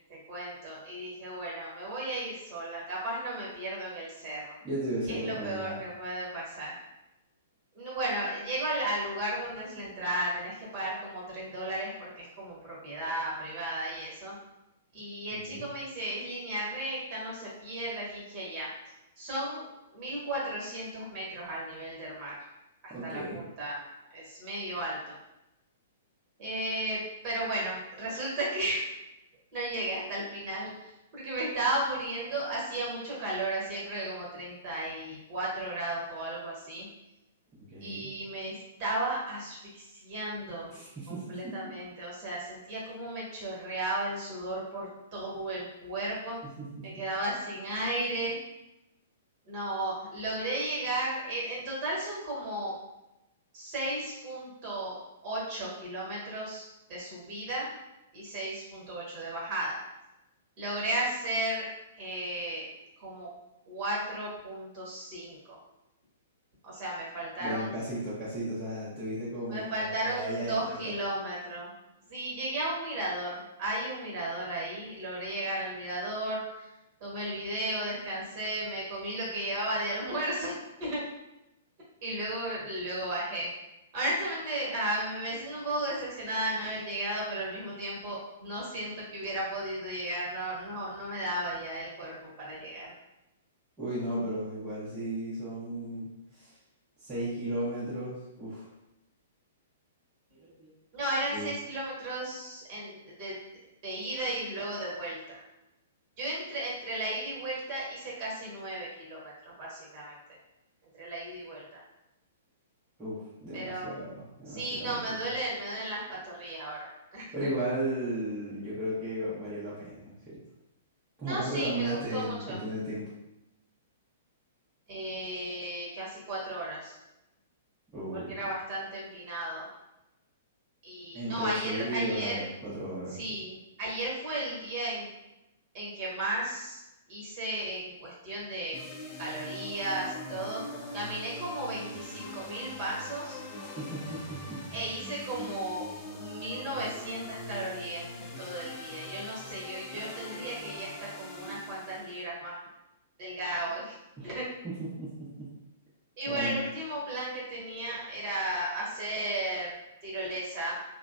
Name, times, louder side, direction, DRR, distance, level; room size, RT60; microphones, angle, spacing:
voice 1, 0.1-4.5 5.1-6.7 7.7-14.4 14.9-18.7 19.2-19.6 19.9-22.4 22.8-23.8 24.1-25.1 26.4-28.8 29.5-30.7 31.1-36.9 37.8-40.7 41.1-46.4 46.8-48.4 49.4-52.8 53.5-56.6 56.9-57.7 58.1-59.8 60.6-61.6 62.0-62.7 63.0-63.3 63.7-65.6 66.6-67.8 69.5-71.7 72.1-76.7 77.0-81.0 82.0-83.5 83.9-92.9 100.9-103.3 103.8-105.4 106.2-110.2 111.0-111.8 113.5-113.9 114.5-117.5 121.2-122.6 124.9-126.9 128.1-129.7 130.8-132.5 133.1-135.1 135.7-136.8 137.1-138.8 139.2-140.6 140.9-143.4 144.7-152.6 153.2-153.9 154.2-154.4 156.2-159.7 160.0-160.8, right 1 dB, 40° right, -5 dB, 1.3 m, -34 dB
voice 2, 4.6-5.8 15.3-15.7 22.9-23.4 37.7-38.1 40.7-41.6 46.6-46.9 67.4-70.8 93.8-96.6 97.0-98.7 100.3-100.7 101.3-101.5 113.0-115.0 117.3-120.4 121.2-123.1 127.9-128.4 131.1-133.4 143.8-144.6 154.2-154.3 154.6-155.5 156.3-156.6, right 1 dB, 15° right, -11 dB, 0.9 m, -35 dB
sound 1, 138.7-152.2, left 1 dB, 30° left, 0.6 m, -42 dB
3.1 x 2.1 x 2.5 m, 0.93 s
figure-of-eight pair, 110°, 0 cm